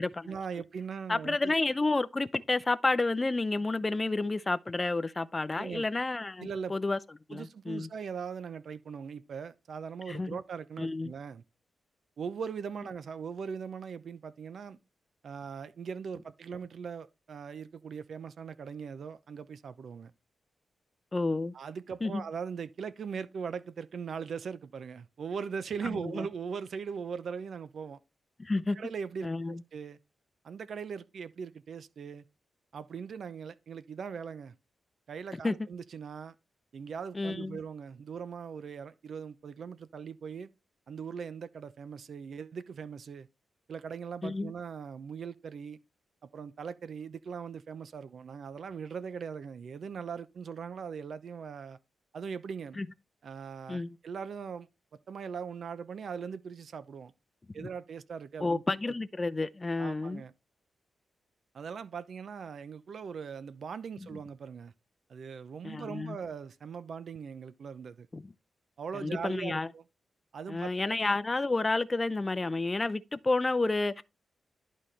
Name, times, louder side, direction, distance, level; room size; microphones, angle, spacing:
voice 1, 0.0-1.6 5.6-5.8 6.4-6.7 7.3-11.4 12.2-14.8 15.2-20.1 21.5-28.0 28.8-30.0 30.4-32.2 32.7-34.5 35.1-36.3 36.7-40.5 40.9-43.3 43.7-45.8 46.3-51.8 52.1-52.8 53.2-54.7 55.1-57.1 57.5-58.6 59.8-60.3 61.5-64.7 65.1-68.1 68.8-69.8 70.3-71.0, right 6 dB, 70° right, 0.7 m, -40 dB
voice 2, 1.1-7.0 7.3-7.9 10.1-10.4 10.8-11.1 21.1-21.5 22.0-22.2 25.8-26.3 28.4-28.8 29.2-29.6 35.4-35.6 37.1-37.6 44.2-44.5 52.8-52.9 53.7-54.0 57.6-57.7 58.4-60.2 65.6-66.2 68.1-68.2 68.9-69.7 70.5-74.0, left 2 dB, 25° left, 0.5 m, -30 dB
11.5 x 4.2 x 3.2 m
cardioid pair, 80°, 0 cm